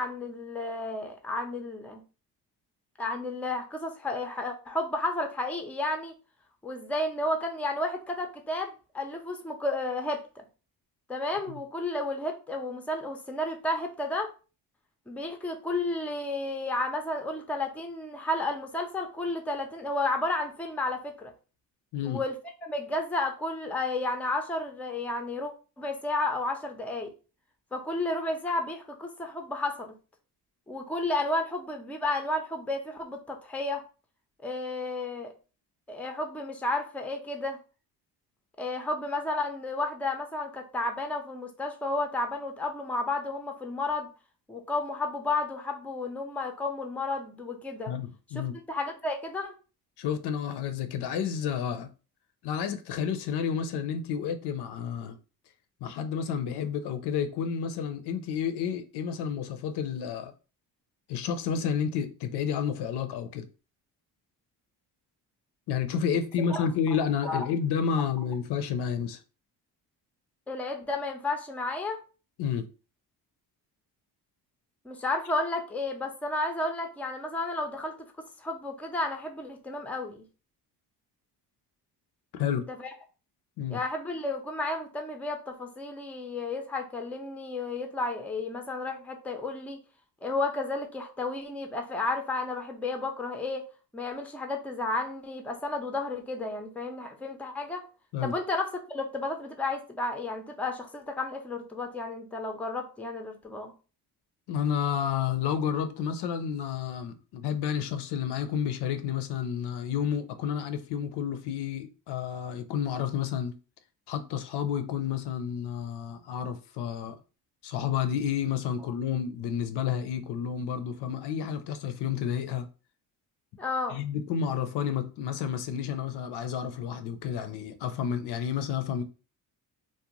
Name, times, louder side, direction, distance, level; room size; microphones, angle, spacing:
voice 1, 0.0-2.0 3.0-6.1 6.6-10.4 11.1-14.3 15.1-21.3 22.0-22.3 22.6-25.5 25.8-27.1 27.7-29.9 30.7-33.8 34.4-35.3 35.9-37.6 38.6-44.1 44.5-47.9 48.3-48.4 48.7-49.5 66.5-66.6 67.3-67.4 70.5-72.0 74.8-78.0 78.4-80.2 82.8-82.9 83.7-89.8 90.2-93.6 93.9-97.8 98.2-103.7 123.6-124.0, left 2 dB, 5° left, 0.4 m, -32 dB
voice 2, 47.9-48.5 50.0-51.9 52.4-55.2 55.8-60.3 61.1-63.5 65.7-69.2 72.4-72.7 82.3-82.7 83.6-83.8 98.1-98.3 104.5-113.6 114.1-117.2 117.6-122.7 123.9-129.0, left 8 dB, 75° left, 0.5 m, -30 dB
2.5 x 2.1 x 2.9 m
cardioid pair, 80°, 41 cm